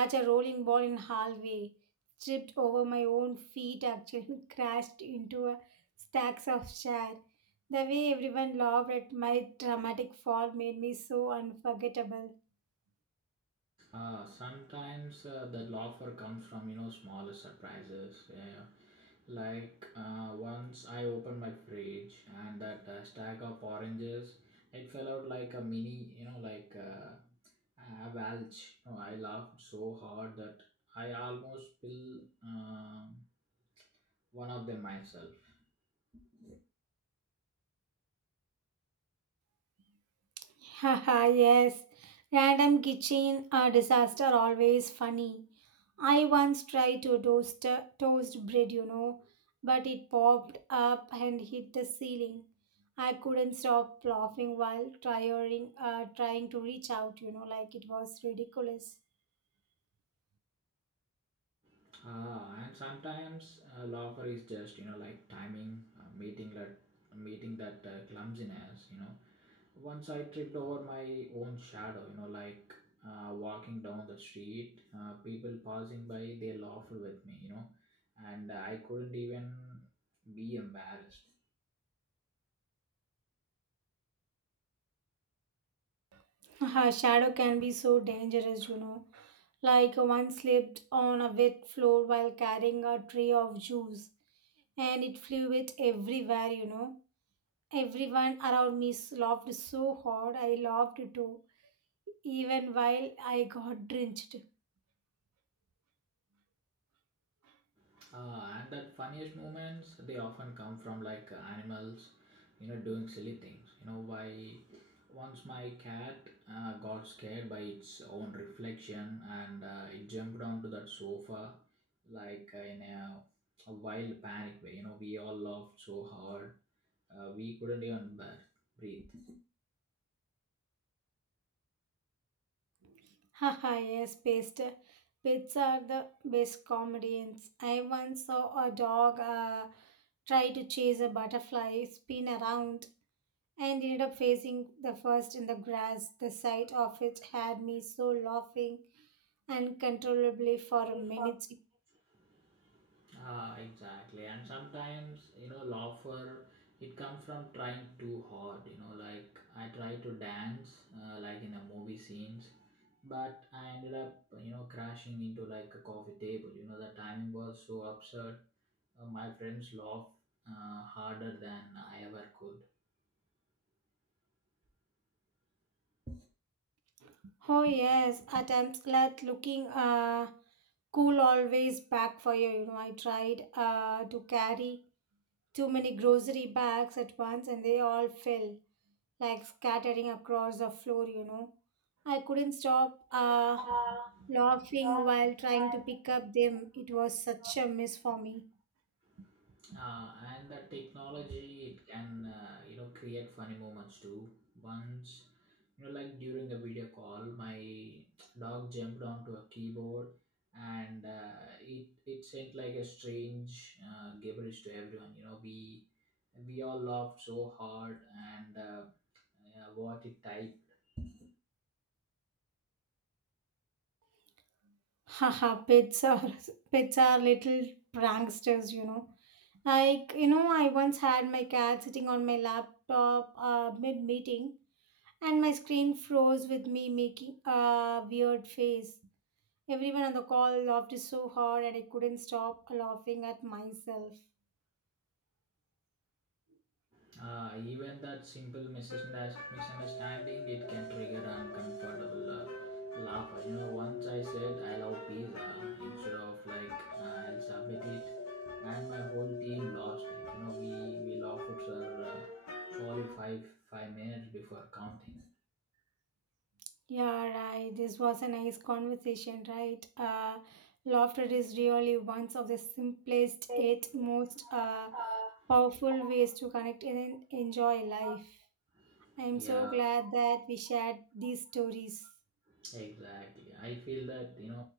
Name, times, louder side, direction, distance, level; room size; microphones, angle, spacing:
voice 1, 0.0-1.7 2.2-5.6 6.1-7.2 7.7-12.3 40.6-45.4 46.0-49.2 49.6-52.4 53.0-58.8 86.6-89.3 89.6-94.0 94.8-96.9 97.7-101.4 102.2-104.4 133.4-134.8 135.2-137.3 137.6-139.7 140.3-142.8 143.6-148.8 149.5-151.3 177.4-180.4 180.9-184.8 185.5-188.6 189.2-191.5 192.1-193.6 194.3-195.7 196.1-198.4 225.1-226.4 226.7-229.1 229.6-234.5 235.2-238.9 239.7-244.1 266.9-270.4 270.9-274.9 275.5-278.2 279.2-281.9, right 7 dB, 80° right, 0.4 m, -31 dB
voice 2, 13.8-27.3 27.8-33.2 33.8-33.9 34.3-35.5 36.1-36.6 61.6-77.7 78.2-79.9 80.3-81.2 107.8-121.6 122.0-123.3 123.6-126.5 127.1-128.5 128.8-129.4 150.8-151.3 152.1-168.4 168.9-170.1 170.4-172.7 176.1-176.3 193.2-194.3 194.8-195.1 195.4-195.8 197.4-197.5 199.1-210.2 210.5-215.8 216.3-218.9 219.4-220.5 220.9-221.3 246.9-262.3 262.7-265.3 273.5-273.7 273.9-274.1 274.3-275.5 276.0-276.2 278.0-278.1 278.7-280.4 282.5-284.6, right 1 dB, 25° right, 0.6 m, -44 dB
sound 1, 248.9-263.1, left 1 dB, 80° left, 0.8 m, -43 dB
4.3 x 2.2 x 3.1 m
head